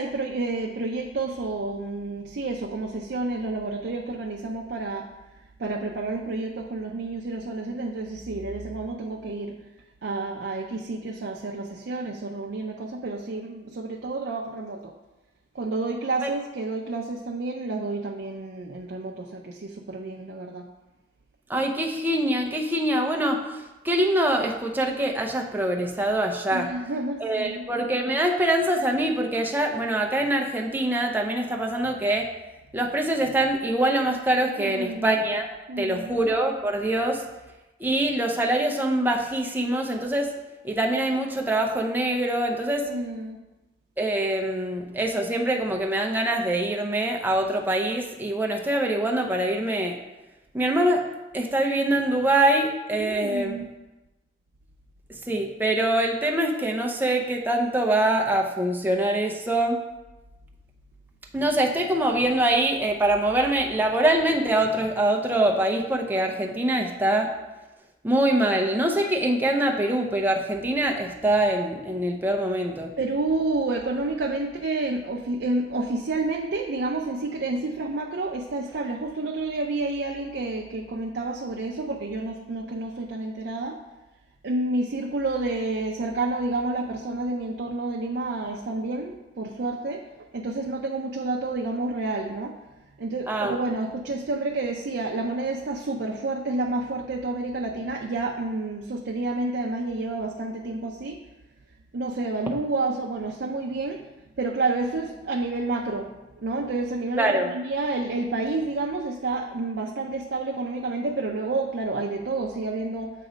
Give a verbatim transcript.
pro, eh, proyectos o, sí, eso, como sesiones, los laboratorios que organizamos para, para preparar los proyectos con los niños y los adolescentes, entonces sí, de vez en cuando tengo que ir a, a X sitios a hacer las sesiones o reunirme cosas, pero sí, sobre todo trabajo remoto. Cuando doy clases, que doy clases también, las doy también en remoto, o sea que sí, súper bien, la verdad. Ay, qué genial, qué genial. Bueno, qué lindo escuchar que hayas progresado allá, eh, porque me da esperanzas a mí, porque allá, bueno, acá en Argentina también está pasando que los precios están igual o más caros que en España, te lo juro, por Dios, y los salarios son bajísimos, entonces, y también hay mucho trabajo en negro, entonces, eh, eso, siempre como que me dan ganas de irme a otro país, y bueno, estoy averiguando para irme, mi hermana está viviendo en Dubái, eh, sí, pero el tema es que no sé qué tanto va a funcionar eso. No sé, estoy como viendo ahí eh, para moverme laboralmente a otro, a otro país porque Argentina está muy mal. No sé qué, en qué anda Perú, pero Argentina está en, en el peor momento. Perú económicamente, ofi- en, oficialmente, digamos en, en cifras macro, está estable. Justo el otro día vi ahí a alguien que, que comentaba sobre eso, porque yo no, no, que no estoy tan enterada. En mi círculo de cercano, digamos, las personas de mi entorno de Lima están bien, por suerte. Entonces no tengo mucho dato, digamos, real, ¿no? Entonces, ah. bueno, escuché a este hombre que decía, la moneda está súper fuerte, es la más fuerte de toda América Latina, y ya mmm, sostenidamente además ya lleva bastante tiempo así, no se evalúa, o sea, bueno, está muy bien, pero claro, eso es a nivel macro, ¿no? Entonces a nivel claro. macro, el, el país, digamos, está bastante estable económicamente, pero luego, claro, hay de todo, sigue habiendo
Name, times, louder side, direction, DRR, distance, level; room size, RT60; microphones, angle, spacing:
voice 1, 0.0-5.1 5.6-9.5 10.0-14.9 15.5-20.7 26.5-27.7 34.6-35.1 35.7-36.1 42.8-43.4 53.0-53.7 73.0-83.8 84.4-90.0 90.3-92.5 93.0-101.2 101.9-104.0 104.4-106.1 106.4-113.1, right 2 dB, 65° right, 0 dB, 0.5 m, -29 dB
voice 2, 21.5-26.7 27.2-32.3 32.7-35.5 35.8-37.2 37.8-40.3 40.6-42.8 44.0-50.0 50.5-51.0 51.3-53.6 55.3-59.8 61.3-67.3 68.0-72.9 93.3-93.6 102.5-102.6 107.1-107.5, right 1 dB, 10° right, 1 dB, 0.6 m, -24 dB
7.5 x 3.0 x 5.0 m, 1.1 s
head